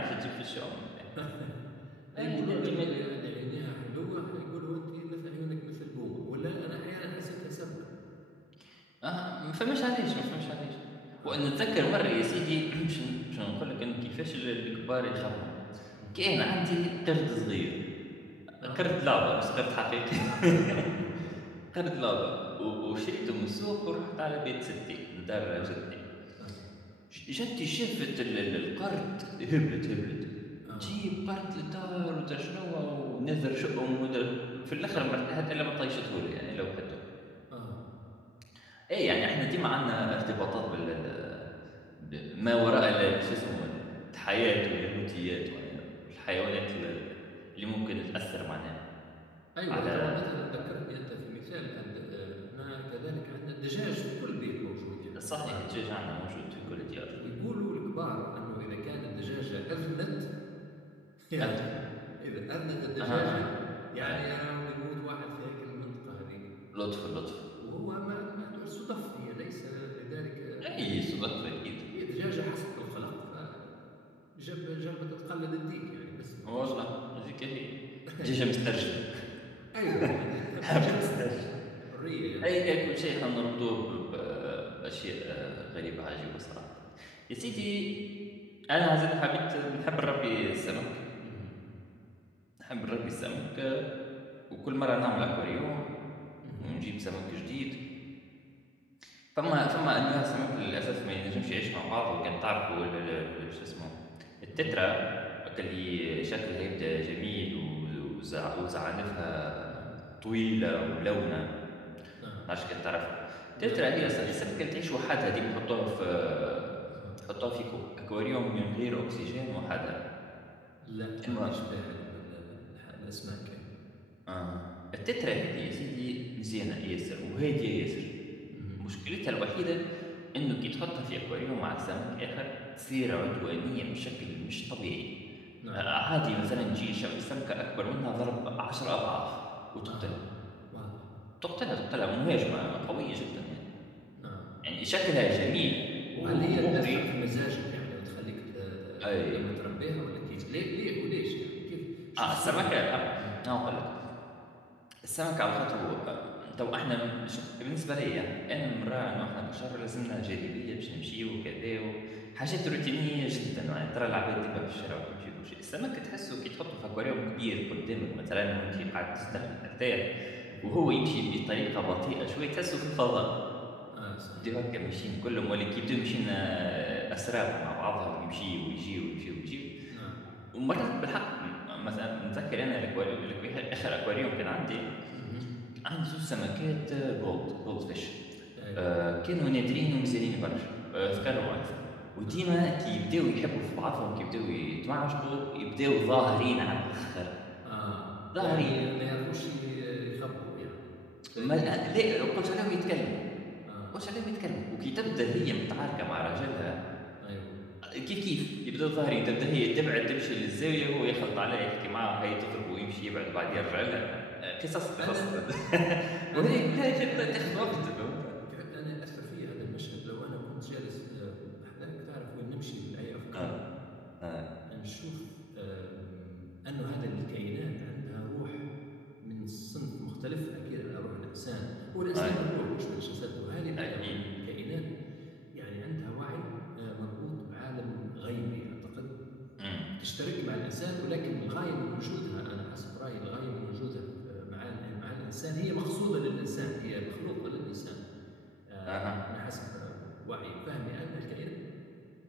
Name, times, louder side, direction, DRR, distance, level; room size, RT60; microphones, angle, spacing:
voice 1, 0.0-1.0 2.1-2.9 8.6-10.8 11.2-17.7 18.7-20.8 21.2-21.4 21.7-22.3 22.6-25.8 26.4-26.6 27.1-29.0 29.4-30.1 30.7-37.0 38.5-41.4 42.0-43.8 44.1-45.8 46.1-47.0 47.5-48.8 49.7-50.2 55.1-57.1 61.4-61.5 63.0-63.4 64.0-64.2 66.7-67.4 70.6-71.8 76.4-77.8 78.2-79.3 79.9-80.1 80.6-80.8 81.2-81.3 81.8-82.0 82.4-86.7 87.0-87.9 88.7-90.8 92.6-93.9 94.6-95.8 96.6-97.7 99.0-103.9 104.6-105.0 105.6-111.5 112.0-112.2 112.5-116.8 117.2-117.8 118.1-120.0 121.2-121.5 124.3-124.7 125.1-128.1 128.8-130.1 130.3-132.4 132.8-135.0 135.7-139.4 140.0-140.2 141.4-143.6 144.6-145.8 146.2-147.0 149.0-149.5 150.5-150.6 152.2-153.0 153.4-153.8 155.0-169.4 169.8-173.3 174.3-180.0 180.5-184.8 185.8-188.1 188.8-191.6 192.2-197.3 198.3-198.7 201.4-203.2 203.9-206.8 207.8-214.9 215.3-217.7 217.9-218.4 223.3-223.5 224.2-224.5 232.1-232.3 233.8-234.1 239.6-239.8 248.9-249.1, equal, 5° right, -3 dB, 1.2 m, -33 dB
voice 2, 1.2-1.5 2.2-7.9 11.2-11.5 15.9-16.3 18.6-18.9 20.2-21.4 25.5-25.7 26.4-26.6 30.6-31.0 34.9-35.0 37.5-37.8 44.4-44.6 49.6-55.7 56.6-60.3 61.2-61.6 62.2-63.5 63.9-66.4 67.6-71.1 71.9-73.8 74.3-76.8 78.1-78.4 79.7-81.1 81.5-81.6 81.9-82.5 87.4-87.7 91.2-91.5 96.4-96.7 104.5-104.8 109.6-109.9 112.2-112.5 113.6-114.3 116.8-117.2 120.8-123.7 128.5-128.8 135.6-135.8 139.8-140.2 140.7-141.0 144.2-144.5 146.1-152.8 153.1-153.4 169.1-169.5 170.5-170.8 173.9-174.5 179.9-180.2 185.1-185.5 188.6-188.9 191.1-191.5 192.2-192.4 197.6-201.0 201.3-201.7 203.7-204.1 207.2-207.5 213.5-213.7 215.0-215.3 216.3-217.9 218.5-223.6 224.7-225.2 225.5-228.7 229.2-234.9 235.2-235.3 235.5-239.1 240.0-248.0 248.7-251.5, equal, 60° right, -2 dB, 2.1 m, -38 dB
9.3 x 8.9 x 9.9 m, 2.6 s
head